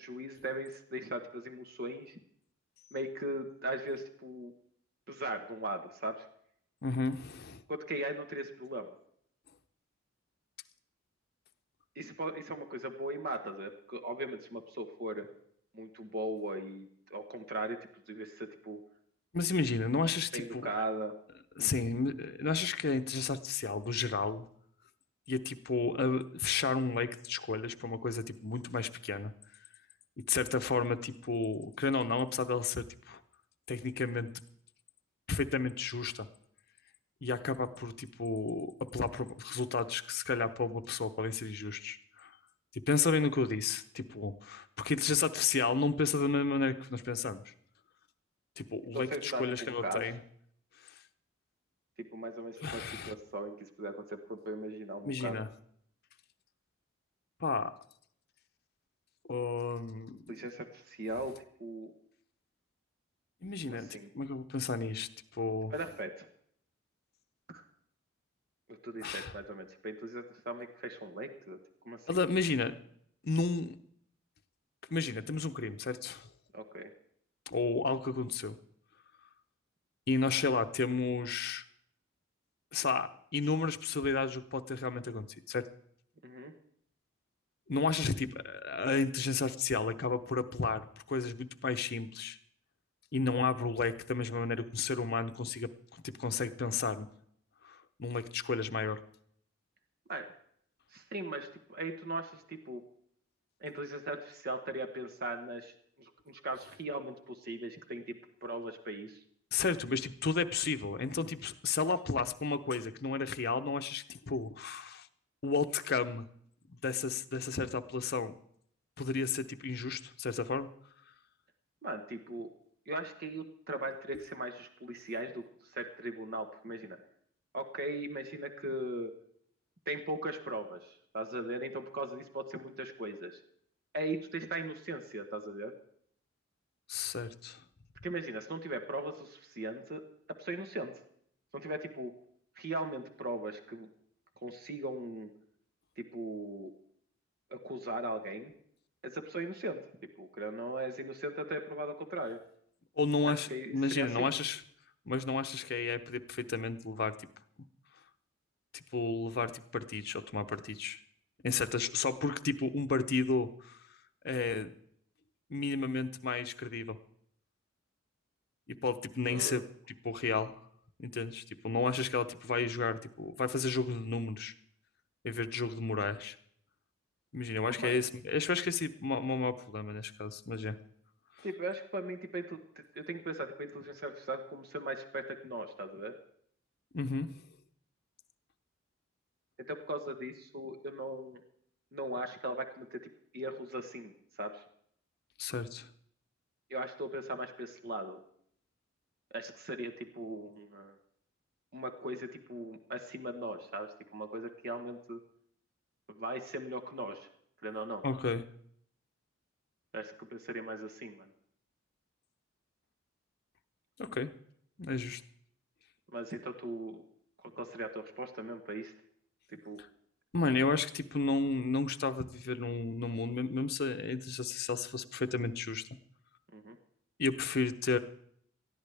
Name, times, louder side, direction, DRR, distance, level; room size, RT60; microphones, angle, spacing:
voice 1, 0.0-2.2 2.9-4.5 5.1-6.3 7.7-8.9 11.9-15.3 15.7-17.8 18.1-18.8 20.3-21.2 21.6-21.7 49.1-50.0 52.1-55.4 60.3-61.3 61.6-61.9 63.6-64.1 65.7-66.3 67.5-67.6 68.7-71.6 71.8-72.0 76.5-76.9 86.2-86.5 100.1-100.3 100.9-102.8 103.6-105.7 106.0-109.2 121.8-122.5 122.9-127.0 127.5-129.1 129.9-133.3 133.9-135.7 138.0-140.0 140.4-141.0 141.5-142.1 142.6-143.9 144.4-145.3 146.0-146.7 147.5-148.5 149.0-149.8 150.2-152.4 153.2-154.3 169.3-169.6 177.8-177.9 181.4-182.6 182.9-186.1 189.7-191.4 191.9-193.0 193.3-194.1 194.4-194.6 196.7-198.2 199.3-201.0 201.7-205.2 206.2-207.3 207.6-208.0 209.9-211.3 216.1-217.0 217.4-218.9 219.6-219.8 226.5-226.8, right 1 dB, 50° right, 7 dB, 1.2 m, -39 dB
voice 2, 6.8-7.6 19.3-20.7 21.6-24.5 25.3-29.3 30.3-33.2 33.7-34.3 35.3-36.3 37.2-42.3 42.7-47.5 48.6-50.2 50.9-51.0 52.6-53.1 55.0-55.5 57.4-57.7 59.3-60.2 63.4-63.9 64.1-65.7 69.0-69.3 72.1-72.7 73.2-73.8 74.9-76.3 77.5-78.6 80.1-81.6 82.7-85.6 87.7-92.4 93.1-97.1 97.6-99.0 109.5-115.1 115.4-116.3 116.8-118.3 119.0-120.7 136.9-137.6 153.0-154.6 155.1-157.3 158.9-161.0 161.4-163.8 164.2-164.7 165.5-167.0 168.7-169.6 170.0-170.6 171.0-174.5 175.2-176.4 177.3-180.8 181.4-181.5 186.9-187.3 195.4-195.9 208.0-208.4 214.0-214.3 214.8-215.2 219.8-219.9 220.3-225.8 227.2-228.0, left 4 dB, 55° left, 8 dB, 0.7 m, -32 dB
19.0 x 13.5 x 3.4 m, 0.63 s
head